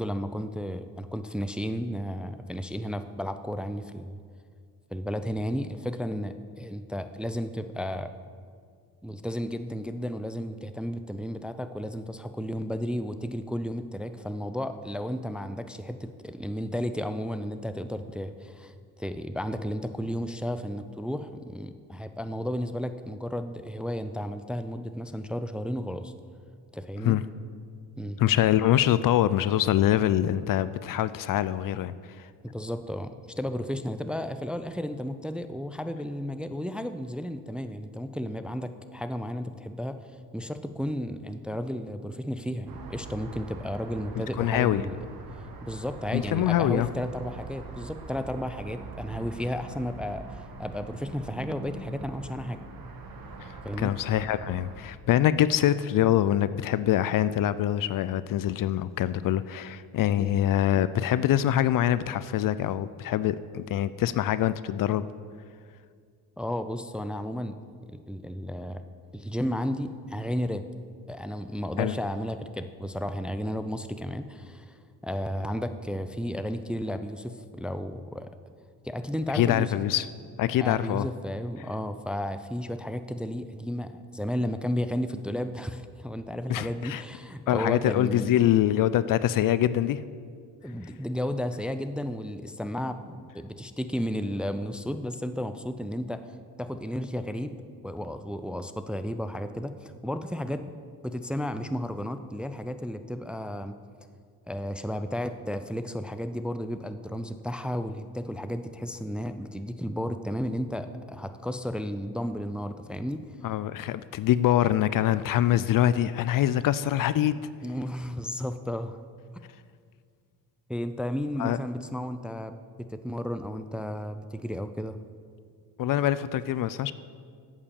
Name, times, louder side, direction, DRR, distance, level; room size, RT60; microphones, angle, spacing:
voice 1, 0.0-4.2 4.9-8.1 9.0-26.1 26.7-27.2 28.0-28.2 32.4-45.0 45.6-52.6 53.6-53.9 60.2-60.4 66.4-67.6 67.9-68.8 69.1-70.6 71.1-78.3 78.8-79.7 80.6-88.3 90.6-97.5 97.8-100.7 101.0-103.7 104.5-113.4 117.6-119.0 120.7-125.0, equal, ahead, 10 dB, 0.4 m, -33 dB
voice 2, 28.2-32.3 44.4-44.8 46.1-46.9 53.4-53.5 53.8-65.1 71.8-71.9 79.3-80.0 80.4-81.0 86.5-87.0 87.5-90.0 113.4-117.4 121.4-121.6 125.8-126.9, left 12 dB, 55° left, 16 dB, 0.5 m, -24 dB
sound 1, 42.7-54.8, right 3 dB, 55° right, 1.4 m, -43 dB
8.4 x 7.4 x 7.0 m, 2.1 s
supercardioid pair, 70°, 42 cm